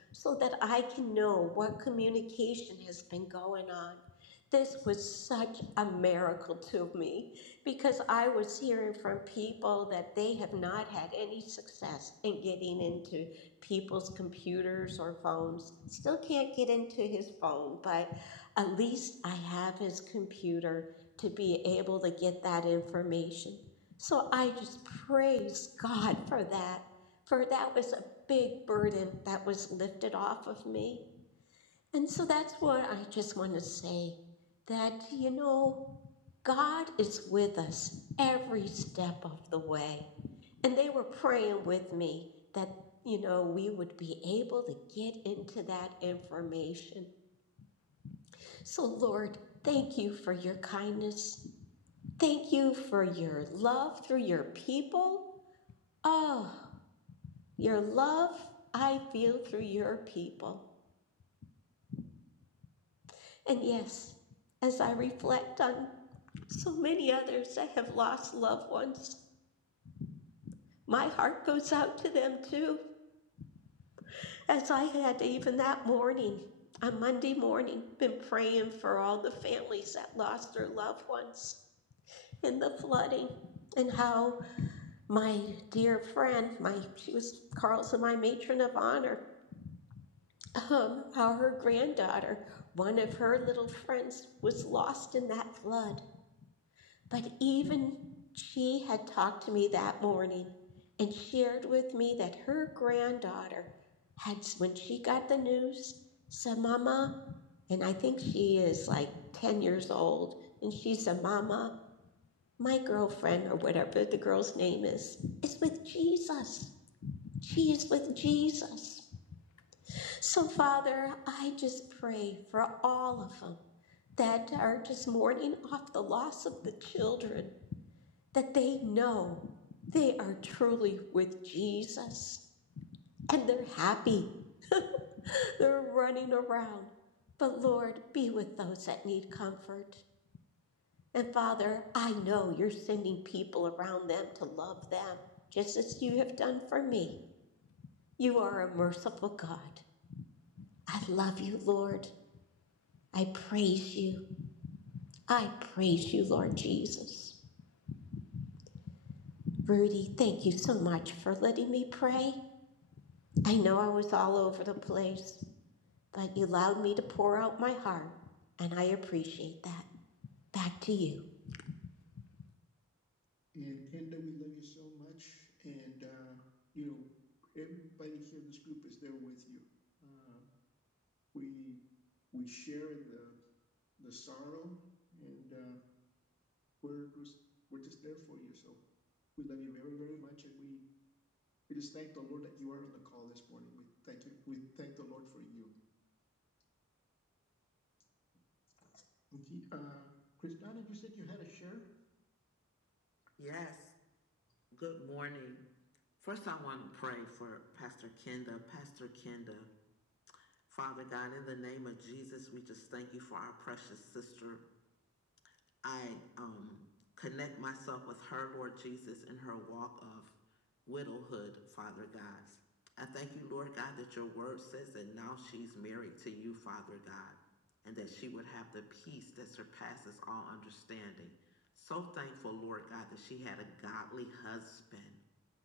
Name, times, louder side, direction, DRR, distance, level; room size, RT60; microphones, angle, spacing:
voice 1, 0.1-15.6 15.9-20.9 21.2-23.6 24.0-26.8 27.3-31.0 31.9-34.1 34.7-36.0 36.4-40.1 40.6-42.2 42.5-42.7 43.0-47.1 48.0-49.4 49.6-51.4 52.0-55.2 56.0-56.7 57.6-58.5 58.7-60.6 61.9-62.0 63.1-64.1 64.6-65.9 66.3-69.2 70.0-70.1 70.5-70.6 70.9-72.8 73.4-73.5 74.1-76.4 76.8-81.6 82.1-83.3 83.7-89.2 89.6-89.7 90.5-96.0 97.1-98.0 98.3-100.5 101.0-103.7 104.2-105.9 106.3-107.1 107.7-110.3 110.6-111.7 112.6-116.7 117.0-119.1 119.9-123.6 124.2-127.5 128.3-129.4 129.8-132.4 132.8-132.9 133.2-134.3 134.6-136.9 137.4-140.0 141.1-145.2 145.5-147.2 148.2-149.7 150.2-150.3 150.9-152.1 153.1-154.5 155.3-157.4 158.1-158.5 159.5-162.4 163.3-165.4 166.1-168.1 168.6-169.8 170.5-171.2 171.5-171.8, left 7 dB, 85° left, 12 dB, 0.4 m, -33 dB
voice 2, 173.5-176.4 176.7-177.1 177.5-179.6 180.0-180.5 181.3-181.8 182.3-183.4 184.0-184.8 185.1-185.8 186.8-187.3 187.7-188.8 189.4-190.8 191.7-195.7 198.8-199.0 199.3-200.1 200.4-201.9, left 1 dB, 30° left, 4 dB, 0.9 m, -50 dB
voice 3, 203.4-203.8 204.7-205.6 206.2-209.7 210.3-214.6 215.4-215.6 215.8-216.8 217.2-220.3 220.9-222.6 223.0-227.4 227.8-231.3 231.8-235.4, left 2 dB, 55° left, 7 dB, 0.7 m, -47 dB
8.1 x 5.8 x 6.0 m, 0.96 s
head